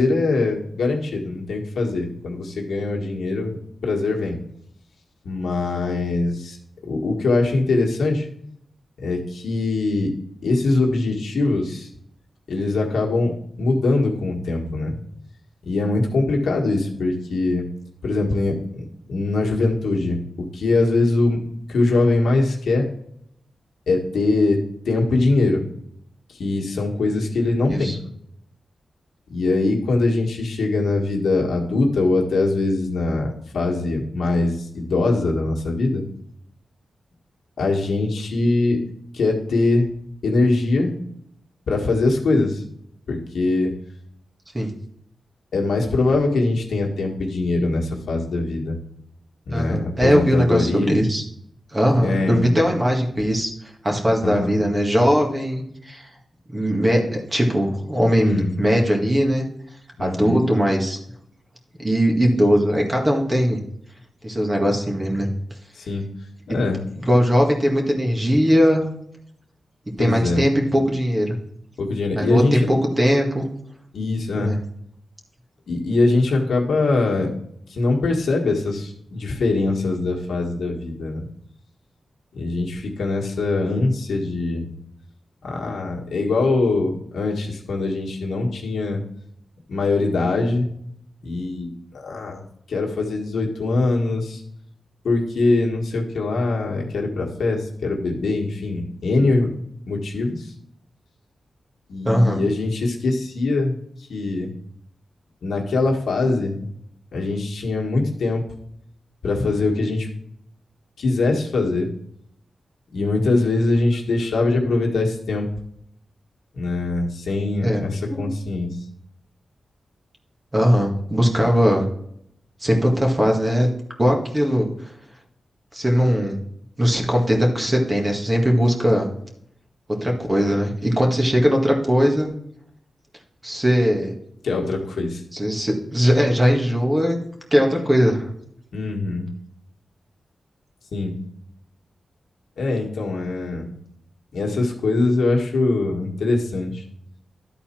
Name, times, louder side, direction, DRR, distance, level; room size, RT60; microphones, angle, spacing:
voice 1, 0.0-3.6 3.8-4.4 5.2-6.6 6.9-8.3 9.0-10.1 10.4-11.9 12.5-15.0 15.6-17.6 18.0-20.2 20.5-21.4 21.7-22.9 23.9-25.6 26.3-28.0 29.3-36.0 37.6-38.9 39.1-39.9 40.2-41.0 41.7-42.6 43.1-43.7 45.5-48.8 49.5-51.0 52.0-52.7 54.2-54.5 58.2-58.5 60.0-60.4 65.7-66.0 66.5-66.8 70.0-70.5 71.8-72.7 73.9-74.5 75.7-77.3 77.7-81.3 82.3-84.7 85.4-89.0 89.7-90.7 91.2-92.4 92.7-94.4 95.0-99.5 99.9-100.5 101.9-103.8 104.1-104.5 105.4-106.6 107.1-108.5 109.2-110.1 111.0-111.9 112.9-115.5 116.5-118.7 134.4-135.2 138.7-139.3 140.9-141.1 142.6-143.7 144.3-146.8, left 3 dB, 90° left, 0 dB, 1.5 m, -22 dB
voice 2, 49.5-51.2 51.7-53.5 53.8-56.1 56.5-59.4 60.0-61.0 61.8-63.6 64.2-65.3 66.5-66.6 67.1-68.8 70.0-71.4 72.2-73.4 74.4-74.6 102.0-102.4 117.6-117.9 118.2-118.3 120.5-121.9 122.6-123.7 124.0-124.9 125.7-126.4 126.8-129.1 130.0-132.3 133.4-134.1 135.3-137.2 137.5-138.3, equal, 20° right, 0 dB, 1.8 m, -19 dB
12.0 x 4.2 x 4.4 m, 0.71 s
wide cardioid pair, 95°, 0 cm